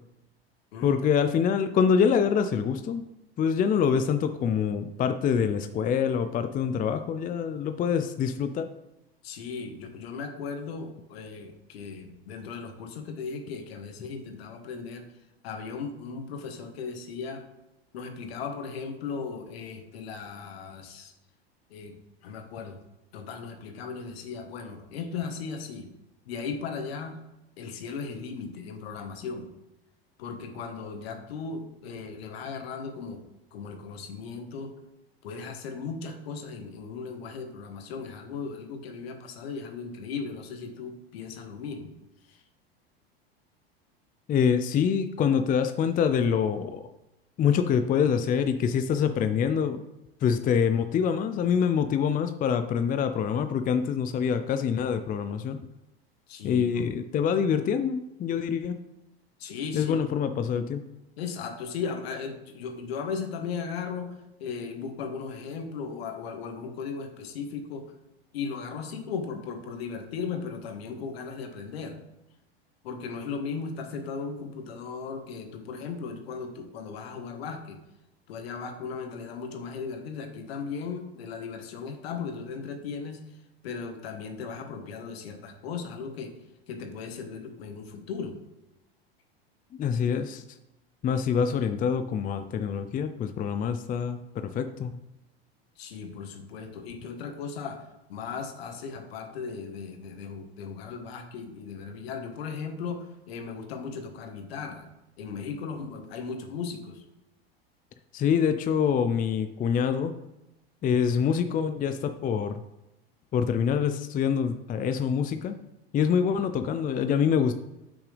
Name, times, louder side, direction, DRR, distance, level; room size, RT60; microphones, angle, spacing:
voice 1, 0.8-3.0 3.4-8.7 44.3-46.8 47.4-49.8 50.2-55.6 56.4-58.8 59.7-60.8 89.8-90.4 91.0-94.9 108.1-110.1 110.8-112.6 113.3-115.6 115.9-117.5, left 7 dB, 25° left, 9 dB, 0.5 m, -25 dB
voice 2, 9.2-15.1 15.4-17.4 17.9-21.1 21.7-22.8 23.1-25.9 26.3-27.2 27.6-29.5 30.2-33.2 33.5-34.7 35.2-41.9 42.3-42.4 56.3-56.8 59.4-60.0 61.2-64.1 64.4-67.8 68.3-72.0 72.8-77.8 78.3-83.2 83.6-86.3 86.7-88.4 95.8-97.8 98.1-104.9 105.2-107.0, left 5 dB, 75° left, 6 dB, 1.4 m, -37 dB
8.3 x 6.2 x 3.4 m, 0.94 s
hypercardioid pair, 95°, 31 cm